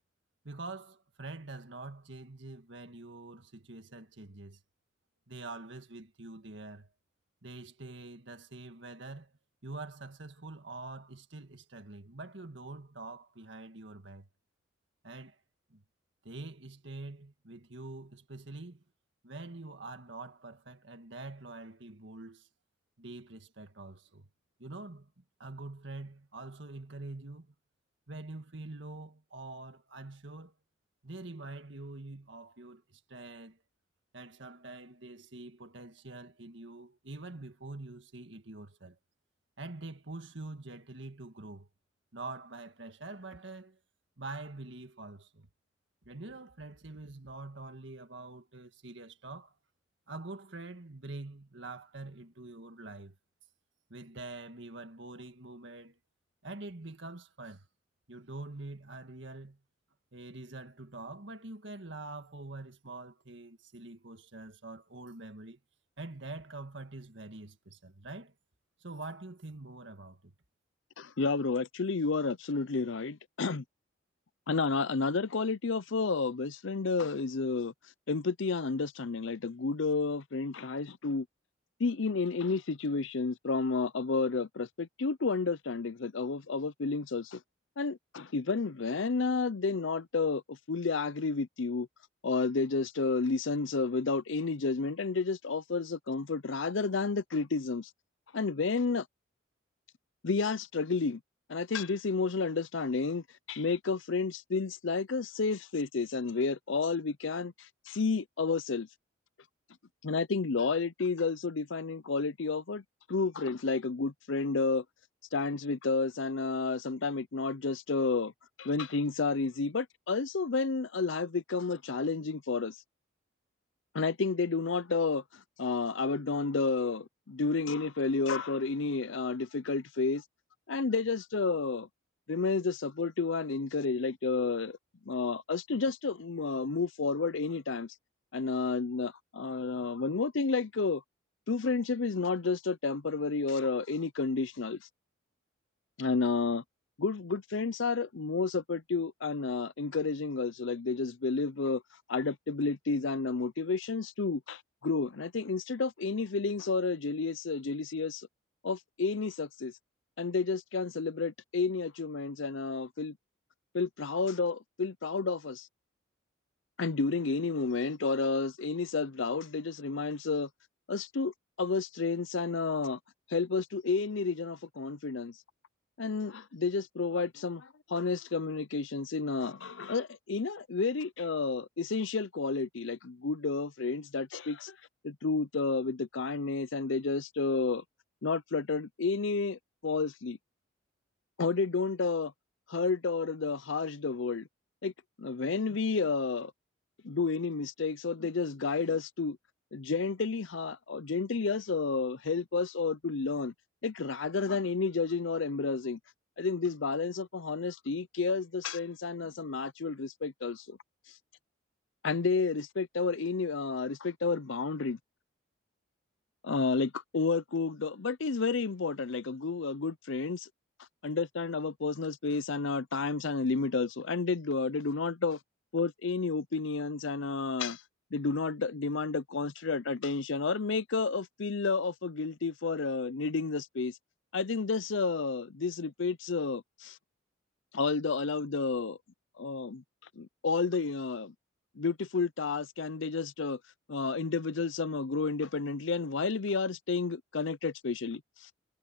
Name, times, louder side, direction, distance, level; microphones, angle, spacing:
voice 1, 0.4-4.6 5.3-6.9 7.4-14.3 15.0-15.4 15.7-15.8 16.2-18.8 19.2-22.5 23.0-24.3 24.6-27.5 28.1-30.5 31.0-33.6 34.1-39.0 39.6-41.7 42.1-43.8 44.2-45.5 46.1-49.5 50.1-53.2 53.9-56.0 56.4-57.7 58.1-59.6 60.1-65.6 66.0-68.3 68.8-70.3, right 2 dB, 65° right, 1.9 m, -45 dB
voice 2, 71.0-73.6 74.5-77.7 78.1-81.3 81.8-87.4 87.8-91.9 92.2-97.9 98.3-99.1 100.2-101.2 101.5-107.5 107.9-108.9 110.0-112.8 113.1-114.8 115.3-118.3 118.6-122.8 123.9-125.2 125.6-130.2 130.7-131.9 132.3-134.8 135.1-137.9 138.3-141.0 141.5-144.8 146.0-146.6 147.0-151.8 152.1-158.3 158.6-159.7 160.2-163.1 163.7-165.7 166.8-170.5 170.9-171.3 171.6-173.0 173.3-175.3 176.0-184.7 185.0-187.8 188.2-190.4 191.4-192.3 192.7-194.5 194.8-194.9 195.2-196.5 197.0-199.4 199.7-203.5 203.8-206.0 206.4-210.8 212.0-215.0 216.4-220.5 221.0-225.4 225.7-227.8 228.1-234.0 234.3-237.0 237.7-239.0 239.4-239.8 240.2-241.3 241.8-243.6 243.9-248.5, left 4 dB, 70° left, 0.6 m, -31 dB
head